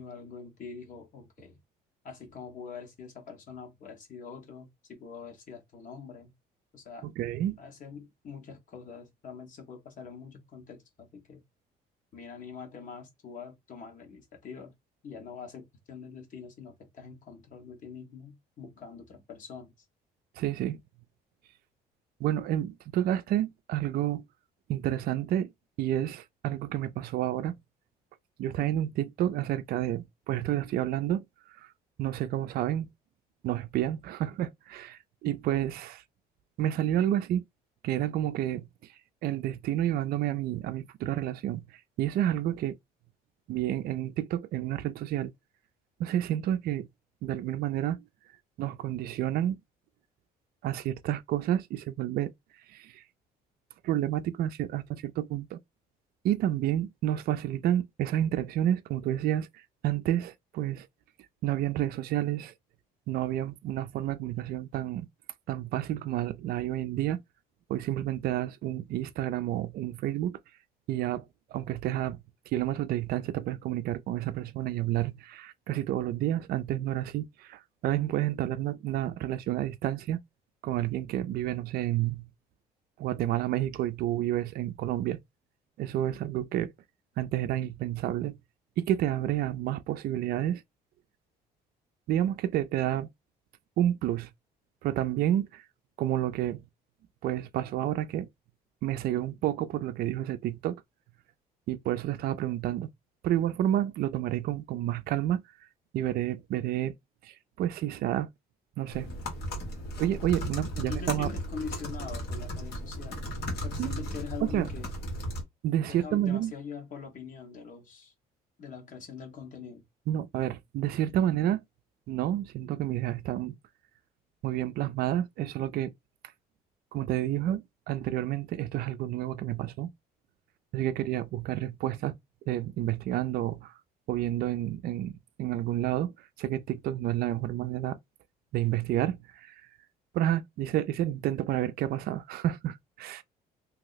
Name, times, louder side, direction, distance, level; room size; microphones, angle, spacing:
voice 1, 0.0-1.6 2.0-6.3 6.7-7.1 7.6-11.4 12.1-14.7 15.0-19.7 110.7-114.9 115.9-118.1 118.6-119.8, left 5 dB, 50° left, 1.2 m, -44 dB
voice 2, 7.0-7.5 20.4-20.8 22.2-24.2 24.7-25.5 25.8-27.5 28.4-31.7 32.0-32.9 33.4-36.0 36.6-37.4 37.8-38.9 39.2-42.8 43.5-45.3 46.0-46.9 47.2-48.0 48.6-49.6 50.6-52.3 52.7-53.0 53.8-55.6 56.2-60.9 61.4-62.5 63.1-65.1 65.5-67.2 67.7-70.4 70.9-71.3 71.5-80.2 80.6-82.3 83.0-85.2 85.8-86.7 87.2-88.4 88.8-90.6 92.1-93.1 93.8-94.3 94.8-95.6 96.0-96.6 97.2-98.3 98.8-100.8 101.7-102.9 103.2-105.4 105.9-106.9 107.2-108.3 108.8-109.1 110.0-111.3 113.8-114.0 114.4-114.7 115.6-116.5 120.1-121.6 122.1-123.6 124.4-125.9 126.9-129.9 130.7-132.2 132.5-133.8 134.1-138.0 138.5-139.6 140.1-143.2, right 12 dB, 65° right, 0.4 m, -30 dB
sound 1, 108.9-115.4, equal, 75° left, 1.4 m, -35 dB
2.8 x 2.0 x 3.9 m
cardioid pair, 110°, 17 cm